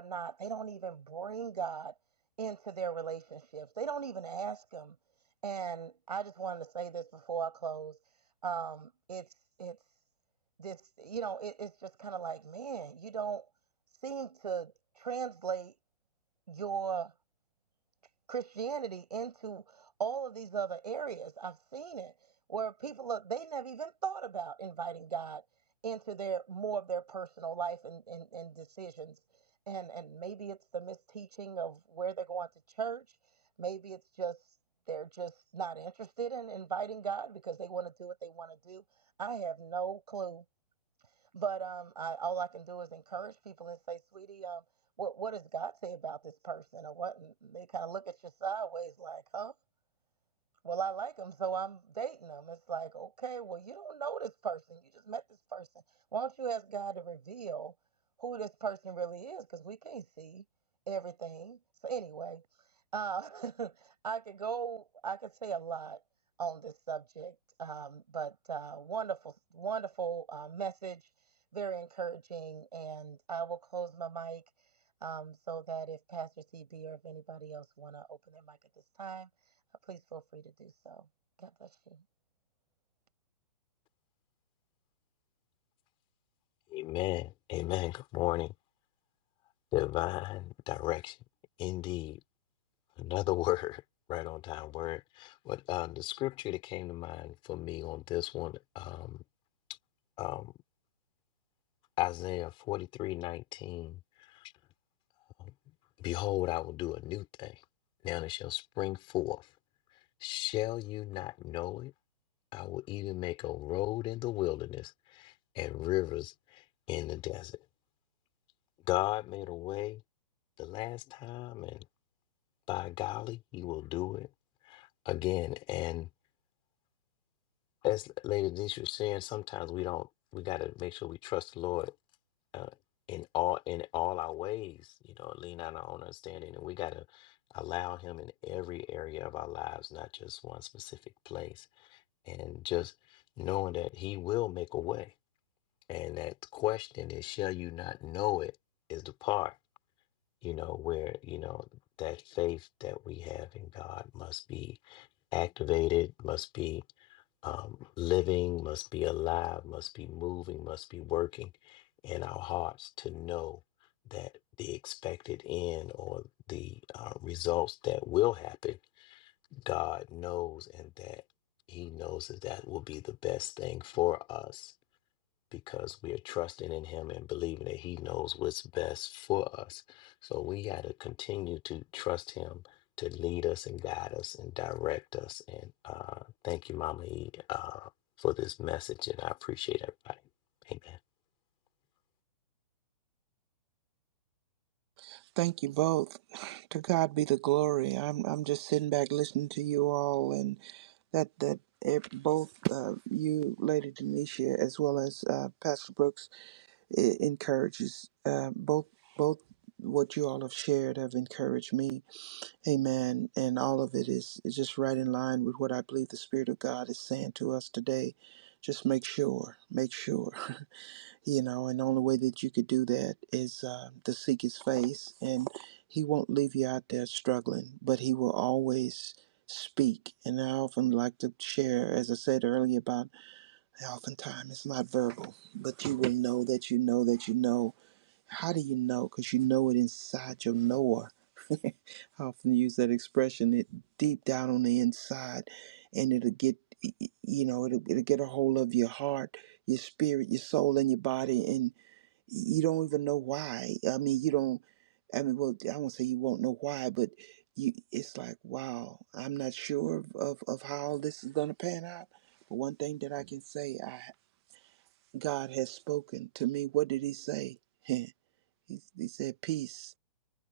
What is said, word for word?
not. They don't even bring God into their relationships. They don't even ask him. And I just wanted to say this before I close. Um, it's, it's this, you know, it, it's just kind of like, man, you don't seem to translate your Christianity into all of these other areas. I've seen it where people are, they never even thought about inviting God into their more of their personal life and, and, and decisions. And and maybe it's the misteaching of where they're going to church. Maybe it's just they're just not interested in inviting God because they want to do what they want to do. I have no clue. But um, I, all I can do is encourage people and say, sweetie, um, what what does God say about this person? Or what? And they kind of look at you sideways like, huh? Well, I like them, so I'm dating them. It's like, okay, well, you don't know this person. You just met this person. Why don't you ask God to reveal who this person really is? Because we can't see everything. So anyway, uh, I could go, I could say a lot on this subject, um, but uh, wonderful, wonderful uh, message, very encouraging. And I will close my mic um, so that if Pastor T B or if anybody else want to open their mic at this time, please feel free to do so. God bless you. Amen. Amen. Good morning. Divine direction. Indeed. Another word, right on time word. But um, the scripture that came to mind for me on this one, um, um, Isaiah forty-three nineteen. Um, Behold, I will do a new thing. Now it shall spring forth. Shall you not know it? I will even make a road in the wilderness and rivers in the desert. God made a way the last time, and by golly, he will do it again. And as Lady Denise was saying, sometimes we don't, we got to make sure we trust the Lord uh, in all in all our ways, you know, lean on our own understanding. And we got to allow him in every area of our lives, not just one specific place. And just knowing that he will make a way. And that question is, shall you not know it, is the part, you know, where, you know, that faith that we have in God must be activated, must be um, living, must be alive, must be moving, must be working in our hearts to know that the expected end or the uh, results that will happen, God knows, and that he knows that that will be the best thing for us because we are trusting in him and believing that he knows what's best for us. So we got to continue to trust him to lead us and guide us and direct us. And uh, thank you, Mama E, uh, for this message. And I appreciate everybody. Amen. Thank you both. To God be the glory. I'm I'm just sitting back listening to you all, and that that it, both uh, you, Lady Denisha, as well as uh, Pastor Brooks, it encourages uh, both both what you all have shared have encouraged me. Amen. And all of it is, is just right in line with what I believe the Spirit of God is saying to us today. Just make sure, make sure. You know, and the only way that you could do that is uh, to seek his face, and he won't leave you out there struggling, but he will always speak. And I often like to share, as I said earlier, about oftentimes it's not verbal, but you will know that you know that you know. How do you know? Because you know it inside your knower. I often use that expression, it deep down on the inside, and it'll get, you know, it'll, it'll get a hold of your heart, your spirit, your soul, and your body, and you don't even know why. I mean, you don't, I mean, well, I won't say you won't know why, but you, it's like, wow, I'm not sure of, of, of how this is going to pan out. But one thing that I can say, I God has spoken to me. What did he say? He, he said, peace.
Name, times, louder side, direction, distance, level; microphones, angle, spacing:
voice 1, 0.0-1.9 2.4-5.0 5.4-8.0 8.4-9.3 9.6-9.8 10.6-13.5 14.0-15.8 16.5-17.1 18.3-25.4 25.8-29.2 29.7-33.2 33.6-34.6 34.9-40.4 41.3-44.6 45.0-49.5 50.6-57.7 58.2-60.4 60.9-66.0 66.4-74.7 75.0-79.6 79.9-81.1 81.4-82.0, right 7 dB, 85° right, 7.4 m, -39 dB
voice 2, 86.7-88.5 89.7-91.2 91.6-92.2 93.0-93.8 94.1-99.2 100.2-100.5 102.0-104.5 105.4-105.5 106.0-107.6 108.0-109.5 110.2-111.9 112.5-117.6 118.8-120.0 120.6-121.9 122.7-124.3 124.7-126.1 127.8-131.9 132.5-132.7 133.1-141.0 141.3-145.1 145.9-148.6 148.9-149.6 150.4-151.7 152.0-155.1 155.3-156.8 157.1-163.6 164.1-164.3 164.6-171.2 171.7-174.7 175.5-187.9 188.2-190.2 190.7-191.0, left 17 dB, 25° left, 5.5 m, -36 dB
voice 3, 195.0-208.8 209.2-209.4 209.8-229.1 229.5-230.0 230.2-237.7 238.3-241.1 241.4-246.6 246.8-251.7 252.3-254.6 255.1-262.0 262.5-264.1 265.1-267.6 267.8-268.1 268.7-269.9, right 16 dB, 40° right, 1.5 m, -31 dB
hypercardioid pair, 150°, 20 cm